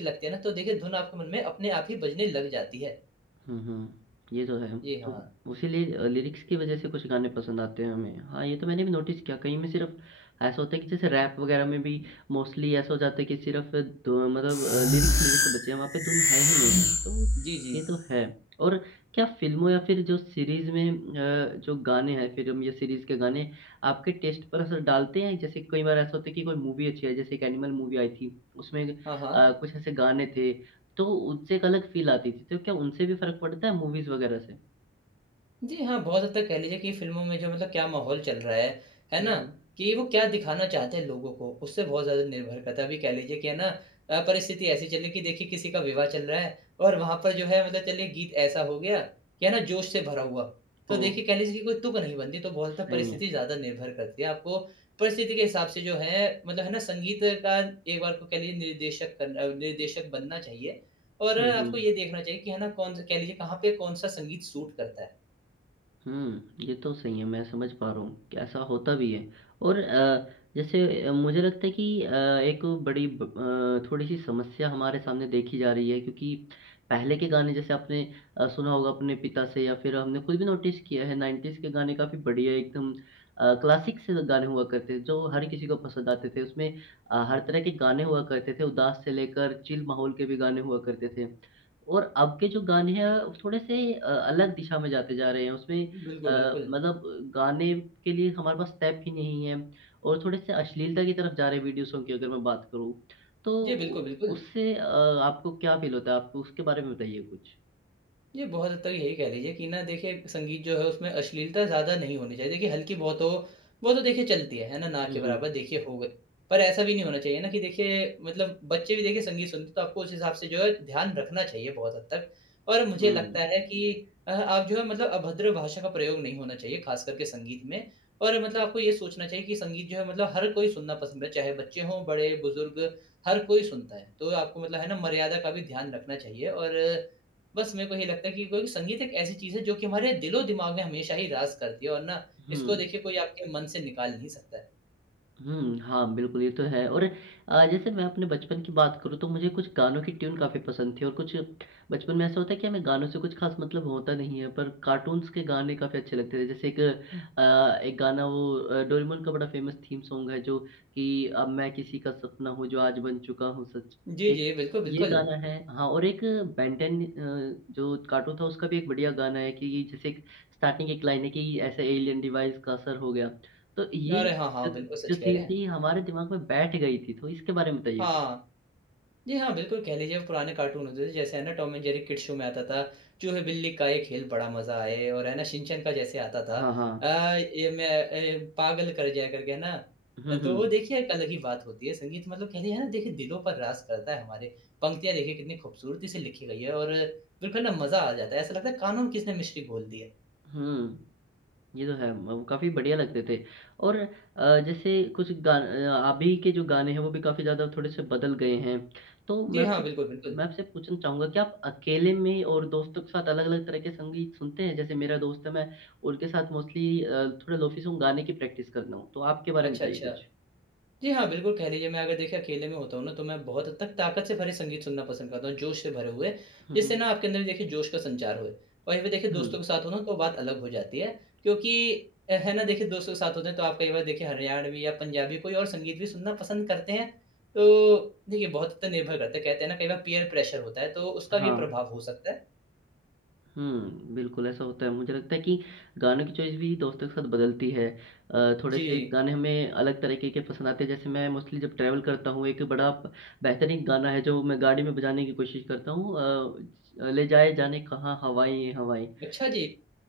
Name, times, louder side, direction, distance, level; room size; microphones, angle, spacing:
voice 1, 0.0-2.9 4.8-5.3 17.3-17.8 29.0-29.4 35.6-39.5 39.8-49.1 49.4-50.5 50.9-54.6 55.0-60.8 61.2-65.1 95.9-96.7 103.6-104.4 108.3-116.1 116.5-122.3 122.7-127.8 128.2-132.9 133.2-137.1 137.5-142.2 142.5-144.6 164.1-165.2 174.1-175.5 178.0-178.4 179.3-186.7 187.0-189.8 190.3-194.5 194.8-197.1 197.4-200.1 209.5-210.4 219.6-220.2 221.0-228.5 228.9-231.2 231.4-237.1 237.5-242.4 248.6-249.1 259.2-259.7, right 1 dB, 30° right, 1.7 m, -29 dB
voice 2, 3.5-4.0 4.3-5.2 5.4-17.3 17.7-29.0 29.3-30.5 31.0-34.6 39.2-39.5 50.9-51.1 52.9-53.2 61.4-61.7 66.1-69.3 69.6-83.0 83.4-91.3 91.9-95.9 96.2-99.6 100.0-102.9 103.4-104.0 104.3-107.3 115.0-115.4 123.0-123.3 142.5-142.8 145.4-151.5 151.9-160.7 161.0-163.6 164.3-164.4 164.8-173.3 173.8-174.3 174.6-174.7 175.1-178.0 186.5-187.0 190.2-190.6 200.5-201.0 201.7-209.7 210.3-220.0 226.7-226.9 229.3-229.6 241.4-241.7 243.6-256.7 256.9-259.1, right 2 dB, 80° right, 1.6 m, -28 dB
sound 1, 14.5-17.8, left 3 dB, 15° left, 1.1 m, -24 dB
12.5 x 4.7 x 4.9 m
head